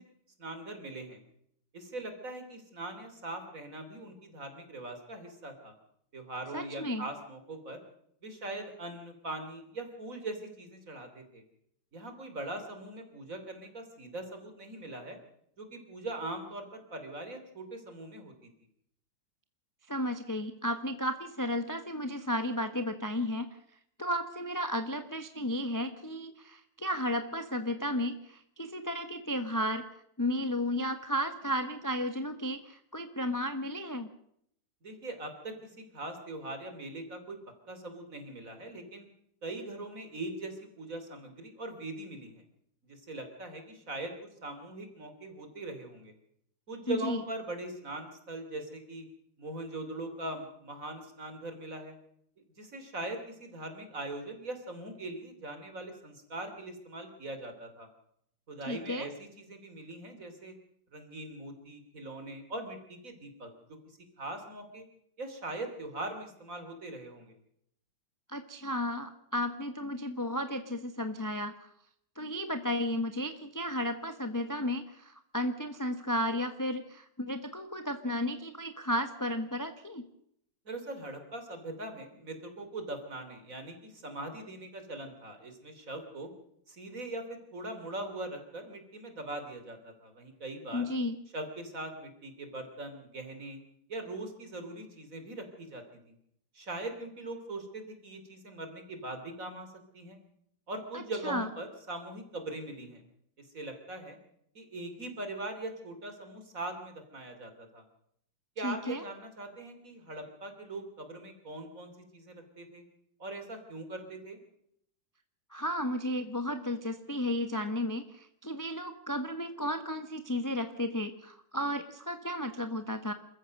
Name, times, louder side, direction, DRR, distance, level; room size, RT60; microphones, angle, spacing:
voice 1, 0.4-1.2 1.7-5.7 6.1-7.8 8.2-11.4 11.9-15.2 15.6-18.3 34.8-37.4 37.7-39.1 39.4-42.4 42.8-46.1 46.7-49.1 49.4-52.0 52.6-57.9 58.5-60.6 60.9-63.8 64.2-64.8 65.2-67.3 80.7-86.3 86.7-90.9 91.3-93.6 93.9-96.1 96.5-100.2 100.7-103.0 103.5-104.2 104.6-107.8 108.6-112.8 113.2-114.4, right 2 dB, 45° right, 7 dB, 3.4 m, -41 dB
voice 2, 6.5-7.0 19.9-23.5 24.0-29.8 30.2-34.1 46.9-47.2 58.6-59.1 68.3-71.5 72.2-80.1 90.7-91.2 100.9-101.5 108.6-109.0 115.5-123.1, left 1 dB, 15° left, 8 dB, 0.8 m, -33 dB
27.5 x 14.5 x 6.5 m, 0.72 s
omnidirectional pair, 2.0 m